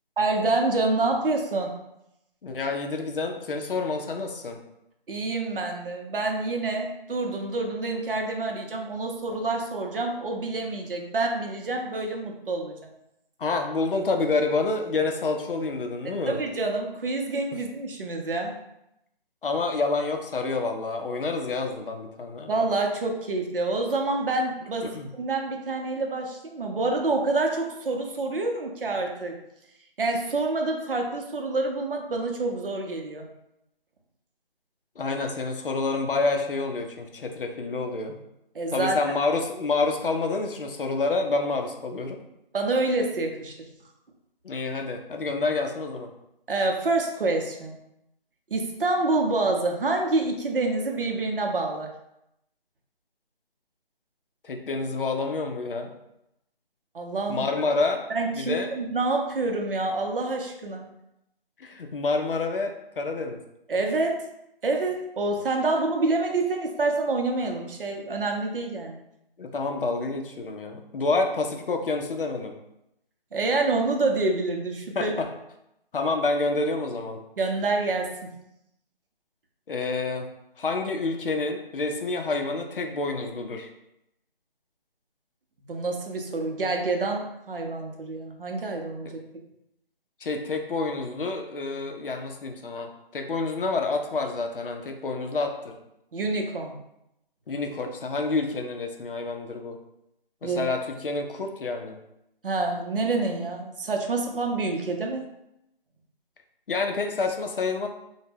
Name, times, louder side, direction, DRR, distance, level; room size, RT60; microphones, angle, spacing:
voice 1, 0.2-1.7 5.1-12.8 16.0-18.6 22.5-24.8 25.1-29.4 30.0-33.3 38.5-39.0 42.5-43.7 46.5-47.8 48.5-51.9 56.9-57.5 58.1-60.8 63.7-64.2 64.6-69.0 73.3-75.2 77.4-78.3 85.7-89.2 96.1-96.8 100.4-100.6 102.4-105.3, right 3 dB, 65° right, 2 dB, 0.6 m, -27 dB
voice 2, 2.4-4.6 13.4-16.4 19.4-22.5 24.8-25.1 35.0-38.2 38.7-42.2 44.4-46.1 54.4-55.9 57.3-58.0 58.4-58.7 61.6-63.4 69.4-72.6 75.0-75.3 75.9-77.2 79.7-80.3 80.6-83.7 89.0-89.1 90.2-95.7 97.5-99.8 100.4-102.0 106.7-107.9, left 3 dB, 65° left, 4 dB, 0.5 m, -28 dB
2.1 x 2.1 x 3.3 m, 0.84 s
figure-of-eight pair, 170°, 29 cm